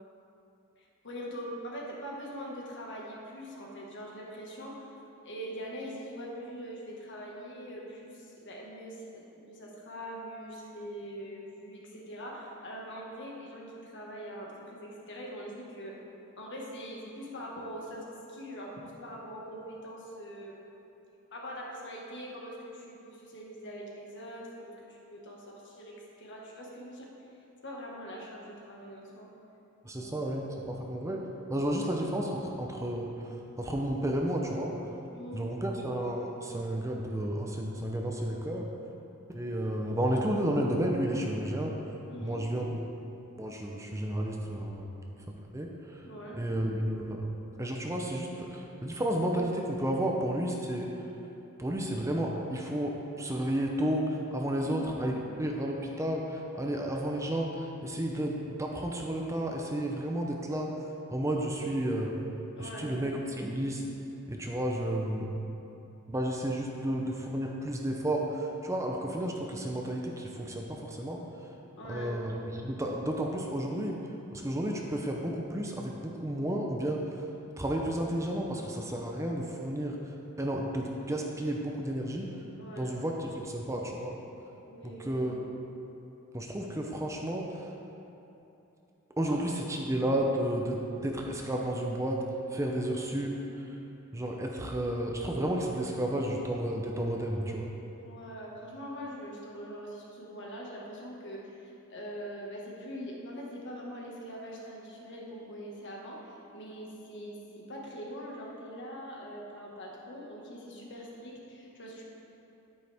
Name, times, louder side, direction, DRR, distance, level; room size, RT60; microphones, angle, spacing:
voice 1, 0.8-4.9 5.2-15.9 16.4-20.7 21.3-27.1 27.6-29.3 29.9-30.1 35.1-35.5 42.1-42.5 46.0-46.4 54.6-55.2 62.5-62.9 71.8-72.2 82.6-82.9 84.7-85.3 89.2-89.4 98.0-112.0, equal, 60° left, -3 dB, 1.7 m, -43 dB
voice 2, 29.8-31.2 31.5-34.7 35.3-38.7 39.3-41.7 42.2-42.9 43.4-45.0 45.4-46.1 46.3-47.3 47.6-50.9 51.6-60.7 61.1-62.1 62.6-63.8 64.3-65.3 66.1-71.2 71.9-74.0 74.3-77.2 77.6-82.3 82.8-84.2 84.8-85.5 86.3-87.7 89.2-92.2 92.5-93.8 94.1-97.7, right 1 dB, 15° right, 0 dB, 0.7 m, -32 dB
9.9 x 9.2 x 3.5 m, 2.9 s
head